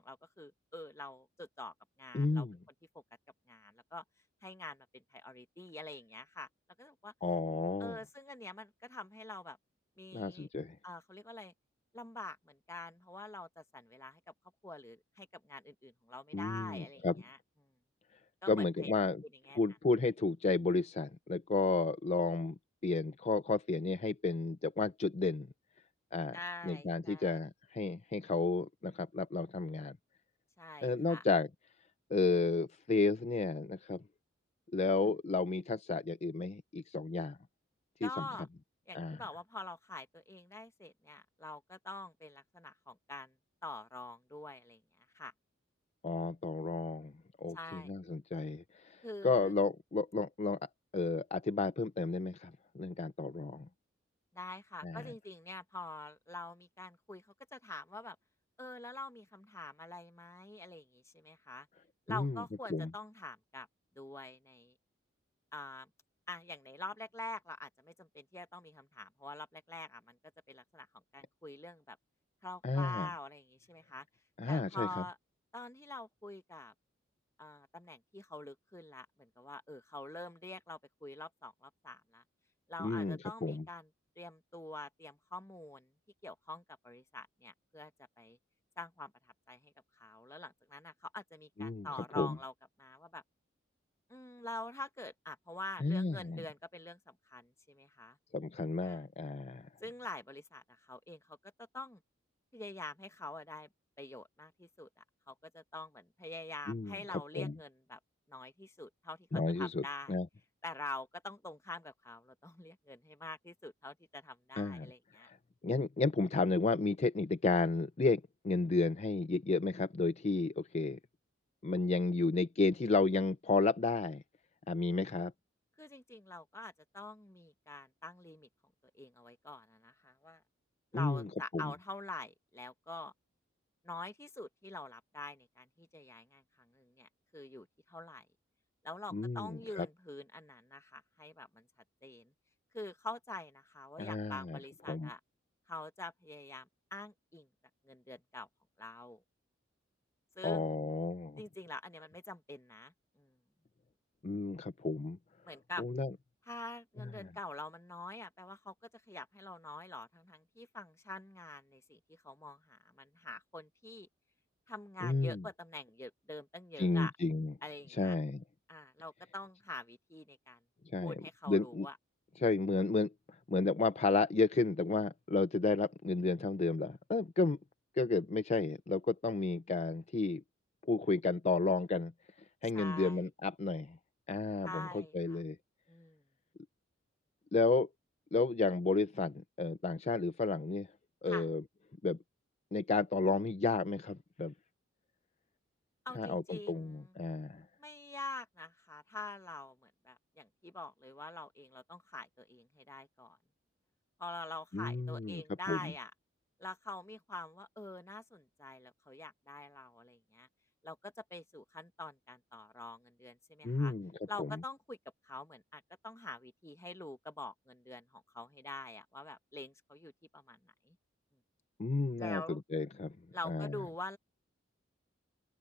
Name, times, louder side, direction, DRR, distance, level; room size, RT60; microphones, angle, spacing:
voice 1, 0.0-2.5 3.5-4.0 4.4-6.5 6.8-7.1 7.8-9.6 10.0-10.5 10.8-11.5 11.9-14.2 14.6-17.4 18.4-18.9 19.5-19.6 26.3-27.4 30.6-31.2 35.0-35.1 38.0-38.5 38.9-43.3 43.6-44.8 45.1-45.3 47.5-47.9 49.0-49.5 54.3-57.3 57.5-58.2 58.6-61.7 62.1-63.7 64.0-64.7 65.5-65.9 66.3-70.2 70.5-70.9 71.1-72.0 72.4-74.1 74.5-75.1 75.5-76.7 77.4-82.2 82.7-83.9 84.2-85.9 86.2-87.9 88.2-88.4 88.8-89.1 89.5-92.5 92.8-93.2 94.1-98.2 98.8-99.0 99.8-101.4 101.7-102.0 102.5-103.7 104.0-104.9 105.3-108.0 108.3-110.1 110.6-115.3 125.8-128.5 129.0-130.4 130.9-133.1 133.8-138.3 138.8-141.6 142.0-142.3 142.7-145.2 145.7-147.5 147.8-148.5 148.8-149.2 150.3-150.7 151.4-153.3 155.4-155.8 156.5-164.1 164.7-167.1 167.6-168.1 168.7-170.6 171.0-172.0 182.7-183.2 184.6-185.4 185.9-186.2 191.2-191.5 196.0-197.1 197.8-203.4 204.2-206.1 206.6-210.5 210.8-213.9 214.3-215.0 215.2-221.0 222.2-222.6 223.3-224.2, left 2 dB, 15° left, 1.2 m, -46 dB
voice 2, 2.1-2.6 7.2-8.0 10.1-10.8 16.3-17.2 18.5-19.2 19.5-25.5 26.1-26.4 26.6-30.0 30.8-31.5 32.1-34.0 34.7-37.4 38.0-38.3 38.9-39.2 46.0-47.1 47.4-50.6 50.9-53.7 54.8-55.1 62.1-62.4 62.7-62.9 72.6-73.1 74.4-75.0 82.8-83.6 91.6-91.9 92.1-92.4 95.8-96.4 98.3-99.7 106.7-107.5 109.3-110.3 114.6-114.9 115.1-115.4 115.6-121.0 121.6-124.2 124.7-125.3 130.9-131.3 131.5-131.7 139.1-139.9 144.0-144.6 144.9-145.1 150.4-151.4 154.2-155.2 155.8-156.1 157.0-157.3 165.0-165.4 166.8-167.5 167.9-168.4 170.9-171.2 171.5-171.9 172.4-177.6 177.9-180.4 180.8-182.1 182.6-184.0 184.3-185.6 187.5-187.9 188.3-190.9 191.2-191.6 192.0-192.2 192.7-194.5 196.2-197.7 204.7-205.4 205.7-205.9 213.6-214.1 214.4-214.5 221.8-223.1 223.4-223.7, left 3 dB, 35° left, 0.4 m, -32 dB
open air
head